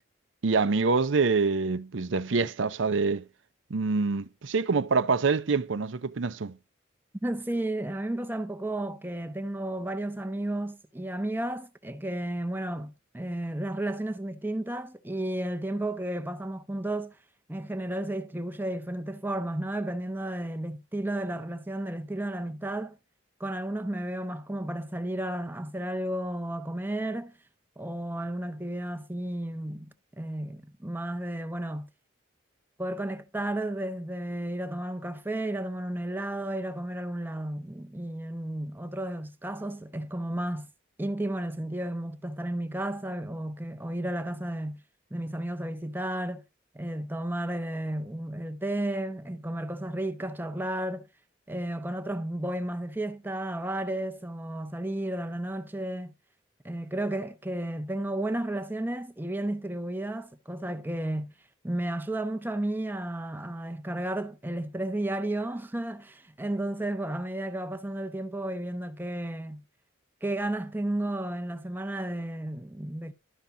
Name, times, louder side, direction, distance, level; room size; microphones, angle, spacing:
voice 1, 0.4-3.3 3.7-6.6, right 4 dB, 80° right, 0.6 m, -26 dB
voice 2, 7.2-17.2 17.5-23.0 23.4-27.3 27.8-31.9 32.8-40.7 41.0-44.8 45.1-46.4 46.7-51.1 51.5-56.1 56.6-61.3 61.6-69.6 70.2-73.1, right 1 dB, 10° right, 0.7 m, -33 dB
12.0 x 5.7 x 3.8 m
head